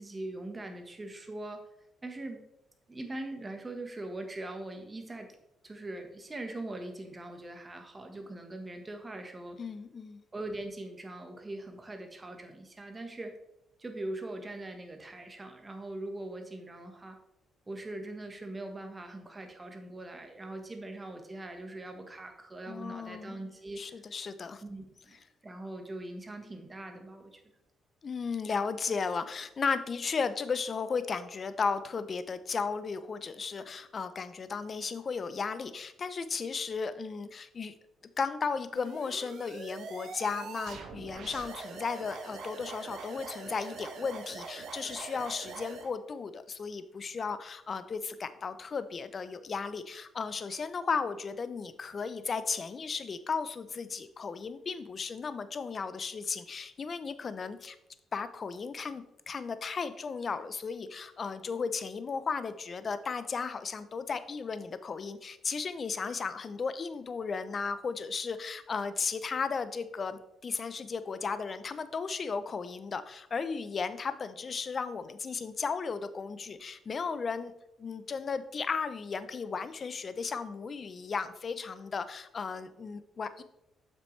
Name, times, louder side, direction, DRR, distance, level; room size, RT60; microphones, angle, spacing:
voice 1, 0.0-1.6 2.0-2.4 2.9-5.3 5.6-9.6 10.3-13.3 13.8-17.2 17.7-24.0 24.6-27.4, right 2 dB, 25° right, 5 dB, 1.2 m, -41 dB
voice 2, 9.6-10.2 22.7-23.4 23.8-24.6 28.0-37.7 38.2-57.8 58.1-77.5 77.8-83.4, left 5 dB, 40° left, 13 dB, 0.5 m, -35 dB
sound 1, 38.7-45.9, right 5 dB, 70° right, 1.0 m, -43 dB
7.7 x 6.0 x 3.2 m, 0.84 s
cardioid pair, 90°, 0 cm